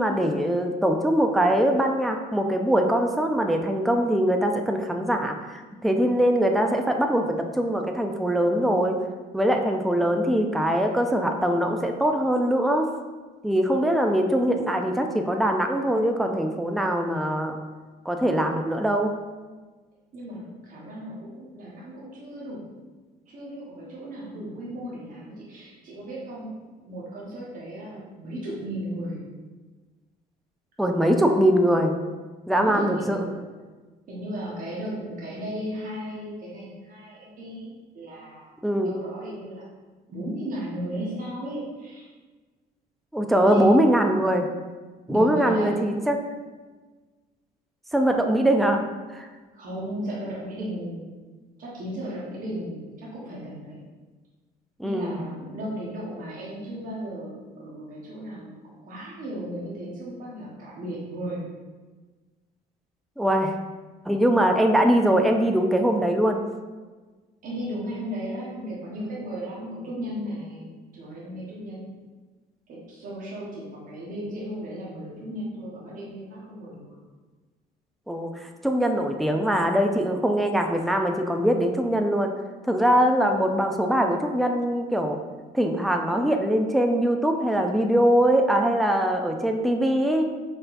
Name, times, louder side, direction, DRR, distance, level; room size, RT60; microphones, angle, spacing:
voice 1, 0.0-9.0 9.3-12.9 13.4-17.6 18.1-19.2 30.8-31.9 32.5-33.3 38.6-39.0 43.1-44.5 45.1-46.2 47.9-48.8 49.1-49.3 54.8-55.2 63.2-63.5 64.1-66.4 78.1-82.3 82.6-85.2 85.5-90.3, equal, ahead, 4 dB, 0.3 m, -22 dB
voice 2, 20.1-22.7 23.3-29.2 32.5-33.4 34.1-39.6 40.1-42.1 43.5-43.6 45.1-45.7 49.5-51.1 51.6-53.8 54.8-61.4 67.4-71.8 72.7-77.0, equal, 55° right, -5 dB, 1.2 m, -35 dB
4.4 x 3.8 x 2.5 m, 1.3 s
cardioid pair, 110°, 17 cm